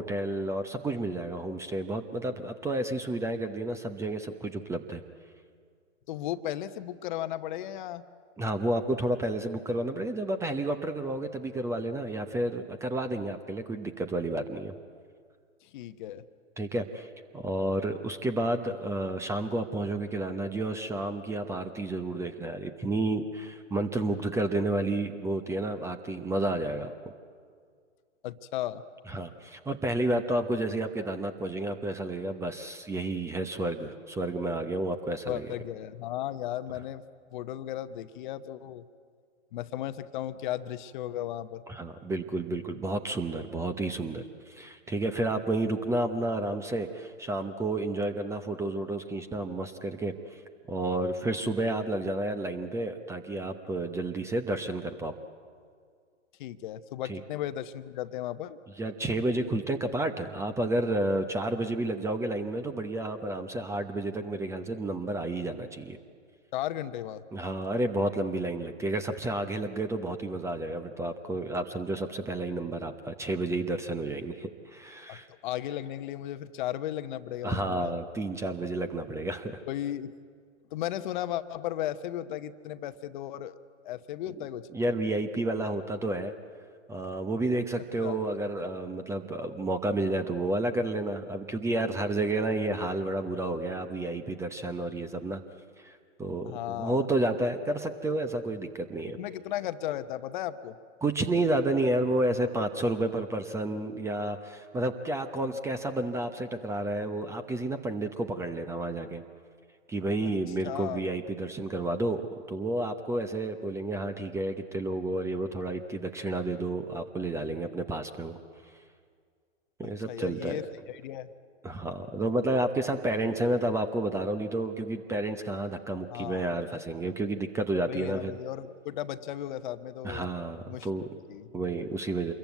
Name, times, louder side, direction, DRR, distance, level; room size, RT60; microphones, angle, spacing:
voice 1, 0.0-5.0 8.4-14.7 16.6-26.9 29.1-35.5 41.7-50.4 50.7-55.1 57.1-57.2 58.8-66.0 67.3-75.3 77.4-79.6 84.3-84.4 84.7-86.3 86.9-95.4 95.8-99.2 101.0-109.2 109.9-112.2 112.5-118.4 119.8-120.6 121.6-128.4 130.0-131.1 131.5-132.3, right 2 dB, 10° right, 9 dB, 0.8 m, -31 dB
voice 2, 6.1-8.0 15.6-16.2 28.2-28.8 35.3-37.0 37.3-38.8 39.5-41.6 56.4-58.6 66.5-67.2 75.1-78.0 79.7-80.1 80.7-83.5 83.8-84.7 88.0-88.2 96.4-97.1 99.2-100.8 105.4-105.6 110.6-111.0 120.1-120.6 120.9-121.3 123.2-123.5 126.1-126.5 127.9-130.3 130.7-131.5, left 12 dB, 40° left, 12 dB, 1.0 m, -35 dB
27.0 x 22.0 x 9.4 m, 2.1 s
figure-of-eight pair, 120°, 36 cm